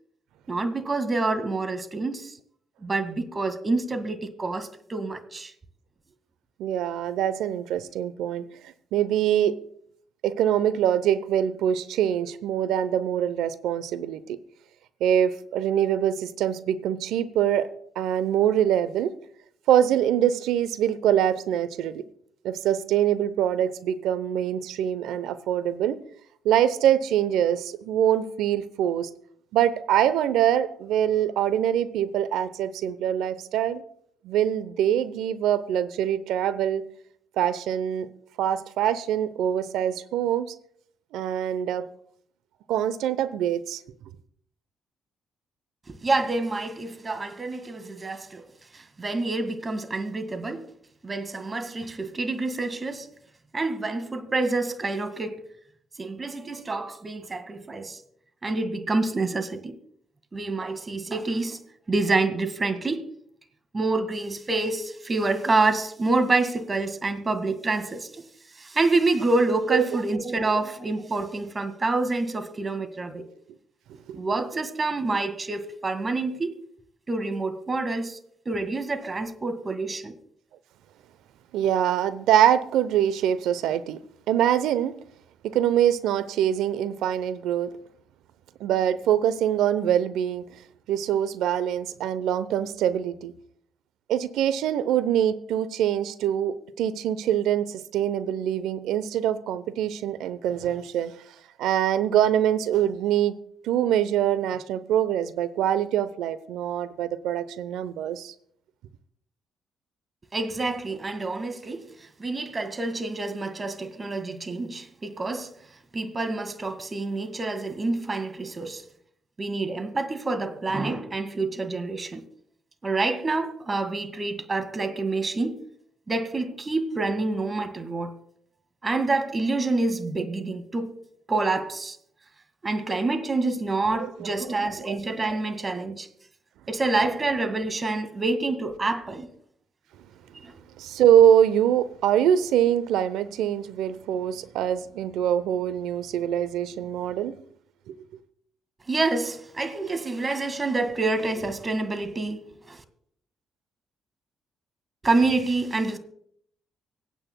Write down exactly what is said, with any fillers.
Not because they are moral strains, but because instability cost too much. Yeah, that's an interesting point. Maybe economic logic will push change more than the moral responsibility. If renewable systems become cheaper and more reliable, fossil industries will collapse naturally. If sustainable products become mainstream and affordable, lifestyle changes won't feel forced. But I wonder, will ordinary people accept simpler lifestyle? Will they give up luxury travel, fashion, fast fashion, oversized homes, and uh, constant upgrades? Yeah, they might if the alternative is disaster. When air becomes unbreathable, when summers reach fifty degrees Celsius, and when food prices skyrocket, simplicity stops being sacrificed and it becomes necessity. We might see cities designed differently, more green space, fewer cars, more bicycles, and public transit. And we may grow local food instead of importing from thousands of kilometers away. Work system might shift permanently to remote models to reduce the transport pollution. Yeah, that could reshape society. Imagine economy is not chasing infinite growth, but focusing on well being, resource balance, and long term stability. Education would need to change to teaching children sustainable living instead of competition and consumption. And governments would need to measure national progress by quality of life, not by the production numbers. Exactly, and honestly, we need cultural change as much as technology change because people must stop seeing nature as an infinite resource. We need empathy for the planet and future generation. Right now, uh, we treat Earth like a machine that will keep running no matter what, and that illusion is beginning to collapse. And climate change is not just as entertainment challenge; it's a lifestyle revolution waiting to happen. So you are you saying climate change will force us into a whole new civilization model? Yes, I think a civilization that prioritizes sustainability, community, and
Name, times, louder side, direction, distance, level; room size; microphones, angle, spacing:
voice 1, 0.5-2.4 2.8-5.5 45.9-48.5 48.7-50.7 51.0-53.1 53.5-55.4 56.0-58.0 58.4-59.7 60.3-61.6 61.9-63.1 63.7-68.3 68.6-73.3 74.2-76.6 77.1-78.2 78.5-80.1 110.3-115.5 115.9-118.8 119.4-122.2 122.8-125.6 126.1-128.1 128.8-131.0 131.3-132.0 132.6-136.1 136.7-139.3 140.3-140.5 148.9-152.8 155.0-156.0, right 3 dB, 35° right, 1.9 m, -27 dB
voice 2, 6.6-9.6 10.2-14.4 15.0-17.7 18.0-19.1 19.7-22.0 22.4-26.0 26.4-29.1 29.5-33.8 34.2-36.8 37.4-38.1 38.4-40.5 41.1-41.8 42.7-43.8 69.7-69.8 70.5-70.6 74.1-74.2 81.5-84.0 84.3-84.9 85.4-87.7 88.6-90.4 90.9-93.3 94.1-101.1 101.6-103.4 103.6-108.3 134.0-134.3 134.9-135.0 140.8-147.3 147.9-148.0, right 10 dB, 75° right, 0.7 m, -24 dB
24.5 x 9.3 x 2.3 m
hypercardioid pair, 50°, 0 cm